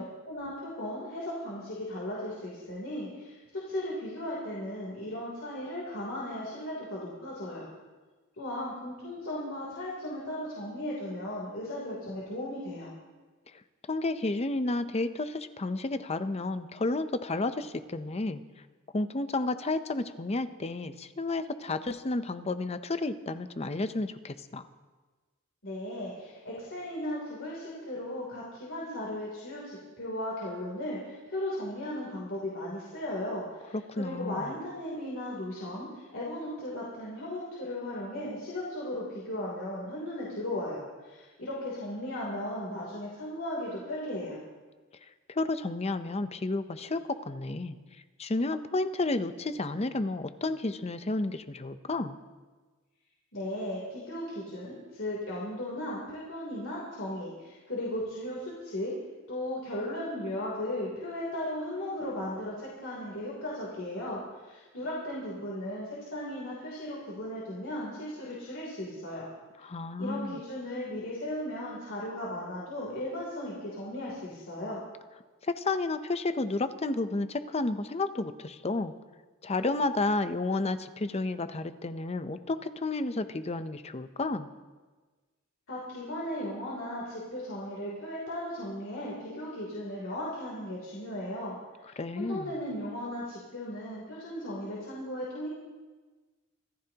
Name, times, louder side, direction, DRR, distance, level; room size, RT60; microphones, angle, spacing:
voice 1, 0.0-7.7 8.4-12.9 25.6-44.4 53.3-58.9 59.3-69.2 70.0-74.8 85.7-91.6 91.8-95.5, left 1 dB, 65° left, -5 dB, 3.2 m, -36 dB
voice 2, 13.9-18.4 18.9-24.6 33.9-34.5 45.3-47.8 48.2-52.2 69.6-70.4 75.5-78.9 79.4-84.5 92.0-92.5, left 2 dB, 30° left, 11 dB, 0.6 m, -31 dB
26.5 x 14.0 x 2.9 m, 1.3 s
head